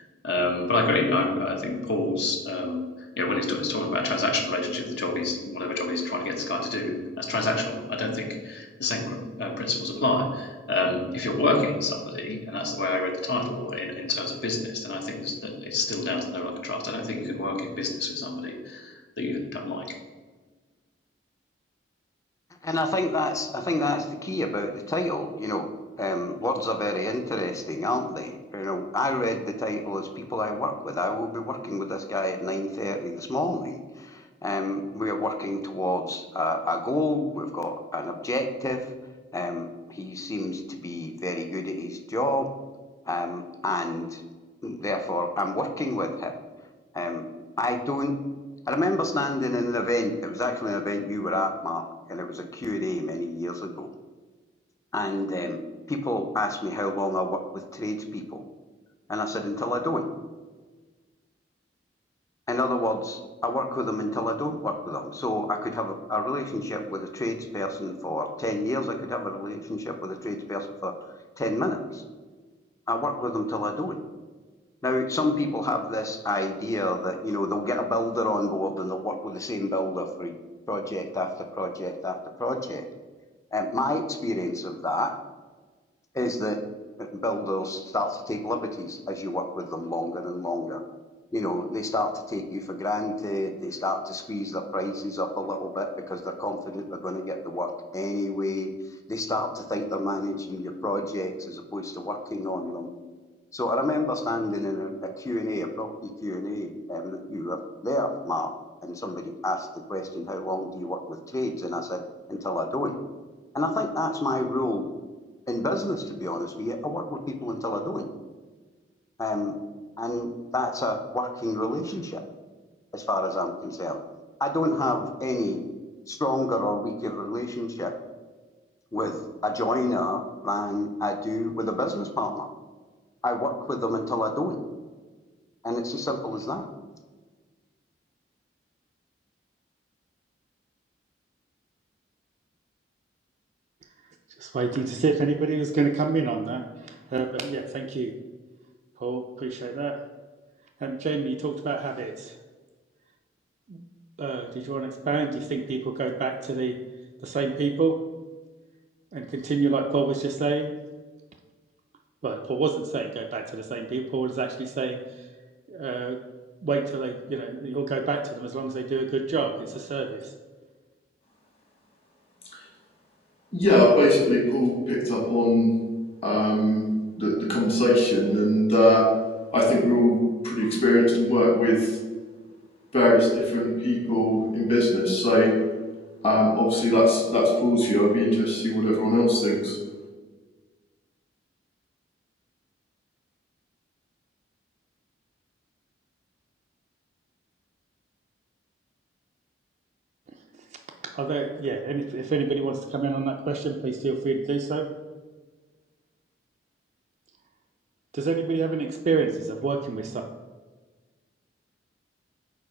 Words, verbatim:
Um, but I agree. I, I think Paul's, um, you know, when he's, he's talking about a transactional relationship, the job he's, whatever job he's trying to get this guy to do, that's transactional. I don't think the same uh, principles apply. Um, if you're working with somebody, and that's the way I read the title in, in terms of business, then I think that it's still down to no like and trust. I don't think you can work in business with somebody that you don't like. And I think that's I think that's the key about the title. You know, um, words are very interesting, aren't they? You know, I read the title as people I work with. I will be working with this guy at nine thirty this morning. Um, we are working towards a, a goal. We've got an objective. Um, he seems to be very good at his job, um, and therefore I'm working with him. Um, I don't. I remember standing in an event. It was actually an event you were at, Mark, and it was a Q and A many years ago. And um, people asked me how long I work with tradespeople, and I said until I don't. In other words, I work with them until I don't work with them. So I could have a, a relationship with a tradesperson for ten years. I could have a relationship with a tradesperson for ten minutes. I work with them till I don't. Now, some people have this idea that, you know, they'll get a builder on board and they'll work with the same builder for project after project after project. And my experience of that is that builders start to take liberties as you work with them longer and longer. You know, they start to take you for granted, they start to squeeze their prices up a little bit because they're confident they're going to get the work anyway. They start to think they're managing your projects as opposed to working on them. So I remember standing in a, a Q and A, a property Q and A, um, that you were there, Mark, and somebody asked the question, how long do you work with trades? And I said, until I don't. And I think that's my rule in business, to be honest with you. I work with people until I don't. Um, and that's a working relationship, as far as I'm concerned. I don't have any stronger or weaker relationship with a joiner than I do with a business partner. I work with them until I don't. And it's as simple as that. Just waiting to see if anybody was going to come in on that. Uh, but yeah, thank you, Paul. Appreciate that. Um, Jamie, you talked about habits. Uh, did you want to expand? Do you think people go back to the, the same people and continue like Paul was just saying? Well, Paul wasn't saying go back to the same people. Paul was actually saying uh, wait till they, you know, you'll go back to them as long as they do a good job. It's a service. Yeah, basically Paul picked up on um, the, the conversation, and uh, I think we're all pretty experienced and work with various different people in business. So um, obviously that's that's Paul's view. I'd be interested to see what everyone else thinks. Are there, yeah, any, if anybody wants to come in on that question, please feel free to do so. Does anybody have any experiences of working with some,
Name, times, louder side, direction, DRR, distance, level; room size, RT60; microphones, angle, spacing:
voice 1, 0.0-19.9, left 2 dB, 65° left, 3 dB, 1.0 m, -28 dB
voice 2, 22.6-25.7 26.0-38.8 39.3-42.5 43.1-44.2 44.6-46.3 46.9-47.3 47.6-48.1 48.7-53.9 54.9-55.6 55.9-58.4 59.1-60.0 62.5-70.9 71.4-72.0 72.9-74.0 74.8-80.3 80.7-82.9 83.5-85.1 86.1-86.6 87.0-90.8 91.3-98.7 99.1-102.9 103.5-108.5 108.8-112.0 112.3-113.0 113.5-114.9 115.5-118.1 119.2-119.6 120.0-122.2 122.9-124.0 124.4-125.6 126.1-127.9 128.9-129.2 129.4-132.5 133.2-134.6 135.6-136.7, left 1 dB, 20° left, 6 dB, 0.5 m, -29 dB
voice 3, 144.4-148.1 149.0-149.9 150.8-152.4 153.7-153.8 154.2-156.8 157.2-157.9 159.1-160.7 162.2-165.3 165.7-166.2 166.6-170.3 201.1-204.9 208.1-210.2, right 4 dB, 40° right, 3 dB, 0.3 m, -28 dB
voice 4, 173.5-175.7 176.2-176.8 177.2-179.0 179.5-180.2 180.4-182.0 182.9-185.5 186.2-189.8, left 1 dB, 35° left, -1 dB, 1.5 m, -21 dB
4.8 x 4.2 x 4.8 m, 1.3 s
head